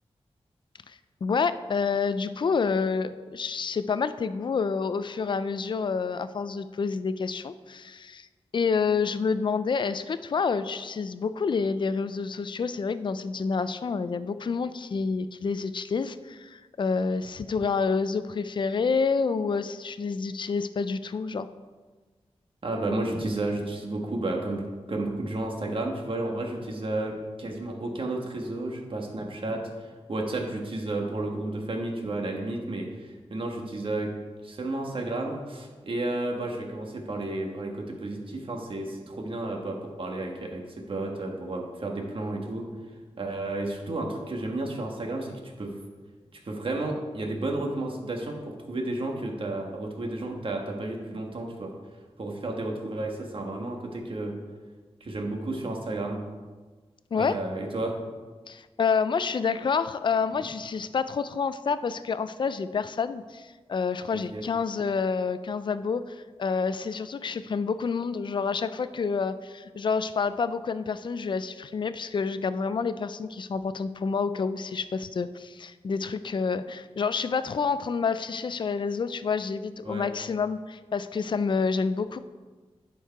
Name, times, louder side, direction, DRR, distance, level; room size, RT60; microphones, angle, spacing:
voice 1, 0.9-8.3 8.5-21.5 57.1-57.4 58.5-82.2, left 5 dB, 45° left, 13 dB, 0.4 m, -28 dB
voice 2, 22.6-29.6 30.1-34.1 34.4-42.6 43.2-45.7 46.5-51.7 52.2-54.3 55.0-56.2 57.1-57.9 64.1-64.4 79.8-80.1, right 2 dB, 55° right, 1 dB, 1.3 m, -32 dB
10.0 x 4.7 x 4.6 m, 1.4 s
wide cardioid pair, 95°, 11 cm